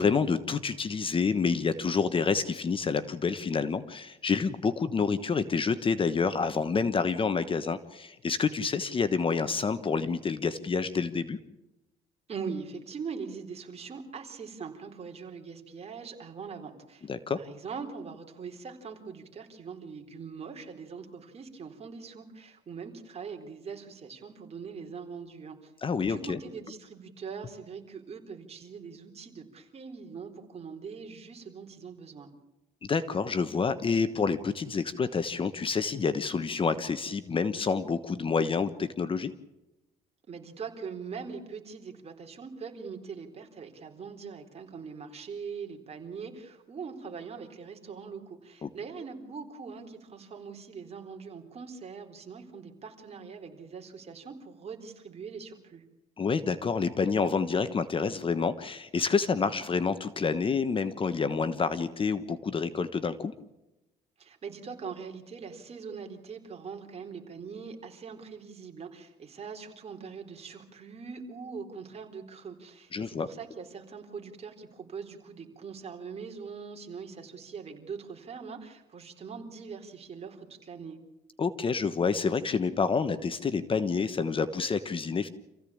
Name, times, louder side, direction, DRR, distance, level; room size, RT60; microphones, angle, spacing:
voice 1, 0.0-11.4 17.1-17.4 25.8-26.4 32.8-39.3 48.6-48.7 56.2-63.3 72.9-73.3 81.4-85.3, left 5 dB, 30° left, 12 dB, 1.2 m, -28 dB
voice 2, 12.3-17.1 17.3-25.7 26.0-32.3 40.3-55.8 64.2-81.0, right 5 dB, 40° right, 4 dB, 4.1 m, -42 dB
27.5 x 15.5 x 8.7 m, 0.96 s
cardioid pair, 110°, 17 cm